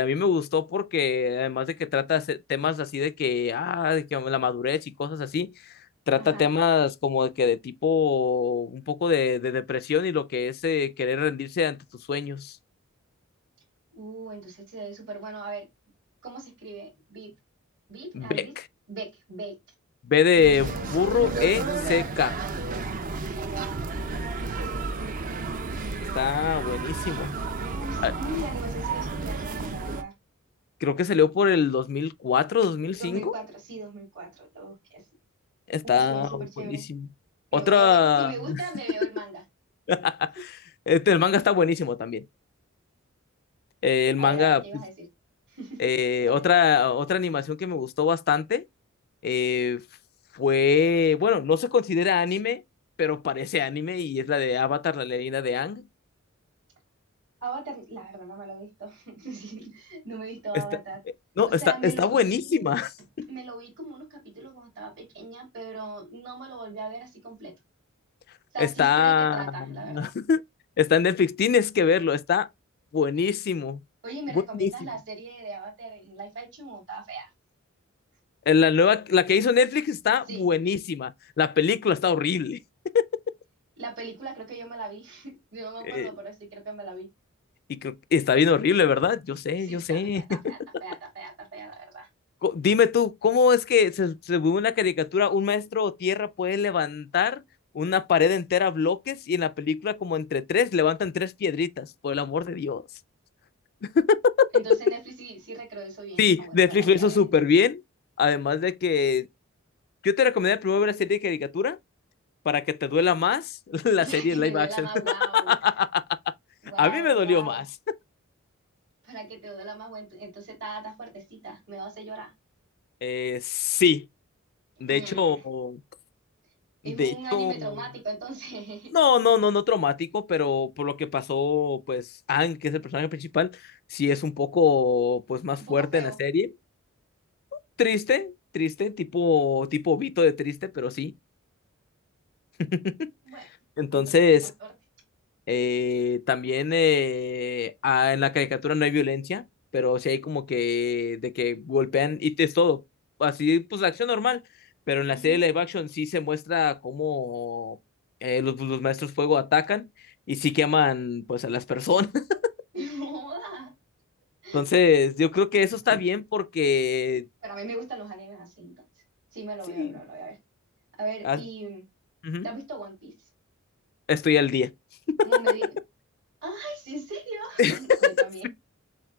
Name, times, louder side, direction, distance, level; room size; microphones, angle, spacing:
voice 1, 0.0-5.5 6.1-11.8 12.1-12.5 18.1-18.6 20.0-22.4 26.1-27.3 28.0-28.1 30.8-33.3 35.7-37.1 37.5-38.6 39.9-40.5 40.9-42.2 43.8-44.8 45.8-48.6 49.2-49.8 50.3-52.6 53.0-55.8 61.4-62.9 63.2-63.3 68.6-70.4 70.8-72.5 72.9-73.8 74.3-74.7 78.5-81.1 81.4-82.6 82.9-83.1 85.9-86.1 87.7-90.4 92.4-97.4 97.7-102.8 103.8-104.2 106.2-107.8 108.2-109.3 110.0-111.8 112.5-114.9 115.3-116.0 116.8-117.6 123.0-124.0 124.8-125.8 126.9-127.8 128.9-133.5 133.9-136.5 137.8-141.1 142.6-143.1 143.8-144.5 145.5-149.4 149.7-152.8 153.2-154.4 154.9-157.8 158.2-159.9 160.3-162.4 164.5-167.3 169.7-169.9 171.2-171.4 172.2-172.5 174.1-174.7 175.1-175.5 177.6-177.8, left 6 dB, 50° left, 0.3 m, -23 dB
voice 2, 6.2-6.5 13.9-15.7 16.2-17.3 17.9-18.5 18.9-19.6 24.0-24.8 27.6-30.1 32.9-35.0 35.8-36.8 37.5-39.4 44.2-45.1 45.5-45.9 46.2-46.4 57.4-61.0 61.6-62.7 63.3-67.5 68.5-70.1 74.0-77.3 80.3-80.5 83.8-87.1 89.6-92.1 104.5-107.2 114.0-115.5 116.6-117.6 119.0-122.3 124.8-125.4 126.8-128.9 135.6-136.2 143.2-143.5 143.9-144.0 155.1-155.4 162.7-163.7 164.4-164.6 167.4-168.7 169.3-170.4 171.0-171.8 172.4-173.1 175.2-175.7 176.4-178.5, right 3 dB, 60° right, 3.0 m, -38 dB
sound 1, 20.4-30.0, right 3 dB, 40° right, 0.5 m, -31 dB
7.3 x 2.6 x 2.3 m
head